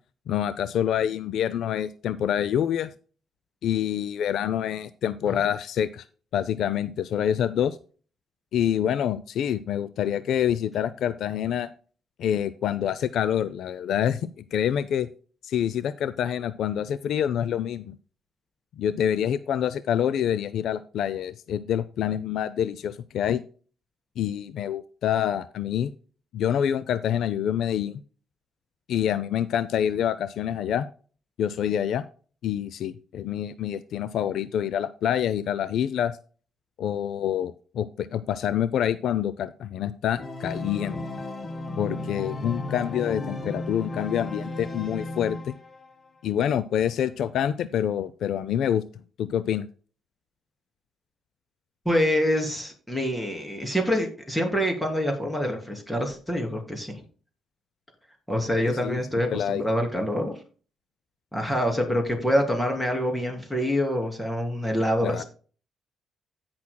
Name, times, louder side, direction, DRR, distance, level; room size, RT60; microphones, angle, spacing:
voice 1, 0.3-2.9 3.6-6.0 6.3-7.8 8.5-11.7 12.2-15.1 15.4-18.0 18.8-23.4 24.2-25.9 26.3-28.0 28.9-30.9 31.4-32.0 32.4-36.2 36.8-41.0 41.8-45.5 46.2-48.8 49.2-49.7 58.6-59.0 59.3-59.6 65.0-65.2, left 9 dB, 75° left, 15 dB, 0.4 m, -26 dB
Organ, 40.2-45.9, left 2 dB, 35° left, 1.7 m, -34 dB
voice 2, 51.8-57.0 58.3-60.3 61.3-65.2, equal, 5° left, 2 dB, 3.1 m, -26 dB
16.0 x 6.1 x 2.2 m, 0.40 s
cardioid pair, 90°, 0 cm